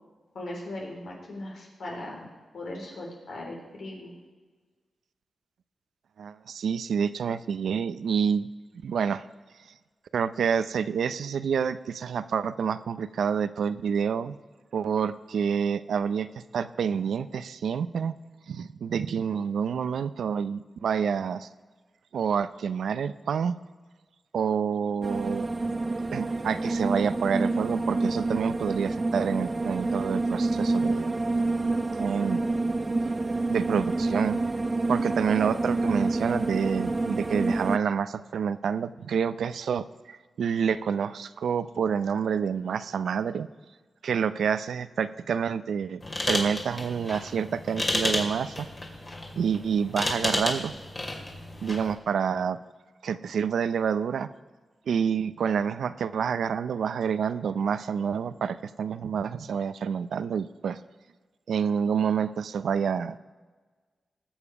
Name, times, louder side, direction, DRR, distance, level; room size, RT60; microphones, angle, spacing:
voice 1, 0.3-2.3 2.5-4.1, left 1 dB, 85° left, -2 dB, 3.8 m, -38 dB
voice 2, 6.2-8.5 8.8-9.3 10.1-14.4 14.7-18.2 18.5-21.5 22.1-23.6 24.3-25.5 26.1-31.1 32.0-32.4 33.5-34.4 34.9-43.5 44.0-48.7 49.4-50.7 51.6-52.6 53.0-54.3 54.9-60.8 61.5-63.2, right 7 dB, 85° right, 14 dB, 0.5 m, -28 dB
sound 1, 25.0-37.8, right 2 dB, 30° right, 0.4 m, -28 dB
sound 2, 46.0-51.9, left 1 dB, 40° left, 2.4 m, -32 dB
19.0 x 7.3 x 4.8 m, 1.4 s
cardioid pair, 65°, 0 cm